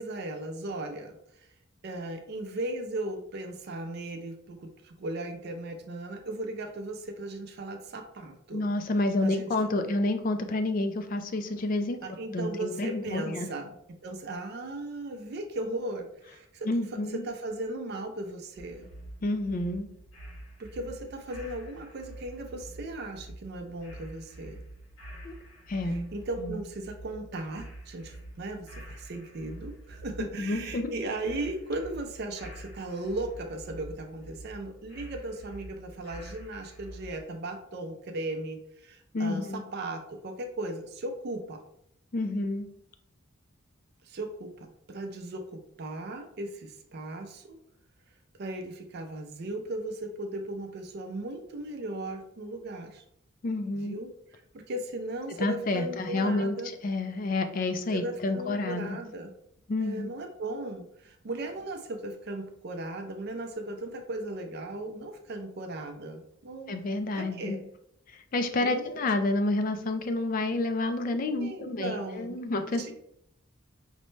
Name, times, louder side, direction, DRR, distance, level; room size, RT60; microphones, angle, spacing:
voice 1, 0.0-1.5 1.8-8.7 9.2-9.9 12.0-13.7 14.0-16.7 17.0-18.9 20.6-24.6 25.8-41.6 44.0-47.6 48.4-53.0 53.8-56.7 57.9-59.3 59.8-66.8 67.2-67.6 68.6-68.8 71.4-72.3 72.8-72.9, right 2 dB, 50° right, 4 dB, 0.4 m, -37 dB
voice 2, 8.5-12.0 12.3-13.5 16.7-17.2 19.2-19.9 25.2-25.3 25.7-26.1 26.4-26.6 30.2-30.9 39.1-39.6 42.1-42.7 53.4-54.0 55.4-56.6 56.8-59.0 59.7-60.1 66.7-67.6 68.1-72.9, left 2 dB, 40° left, 8 dB, 0.4 m, -29 dB
sound 1, 18.6-37.2, right 1 dB, 90° left, 1.3 m, -47 dB
5.1 x 2.1 x 3.1 m, 0.74 s
head